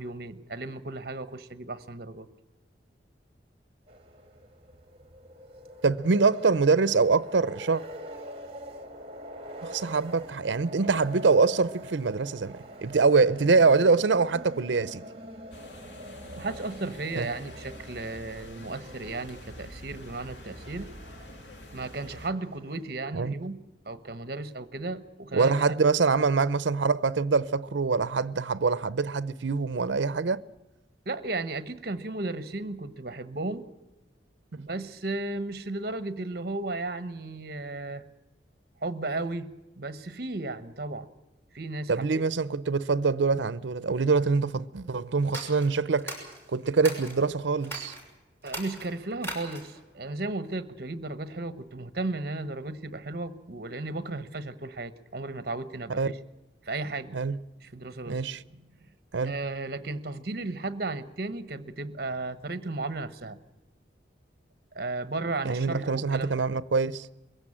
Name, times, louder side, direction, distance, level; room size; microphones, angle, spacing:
voice 1, 0.0-2.3 16.3-20.9 21.7-23.6 23.8-25.8 31.0-33.6 34.6-38.0 38.8-41.1 41.5-42.2 48.4-56.2 56.6-57.2 57.6-58.8 59.2-63.4 64.7-66.4, right 2 dB, 55° right, 1.1 m, -35 dB
sound 1, 3.9-23.0, equal, 30° right, 2.4 m, -45 dB
voice 2, 5.8-7.8 9.6-15.0 17.2-17.3 23.1-23.3 25.3-30.4 41.9-46.2 46.5-48.0 56.0-56.1 57.1-57.4 58.1-58.4 59.1-59.4 65.4-67.1, right 4 dB, 90° right, 0.6 m, -24 dB
pioneer square, 15.5-22.3, equal, 80° left, 2.3 m, -46 dB
sound 2, 45.2-47.2 47.6-48.0 48.4-49.8, right 1 dB, 15° left, 6.2 m, -39 dB
22.5 x 16.0 x 8.8 m
head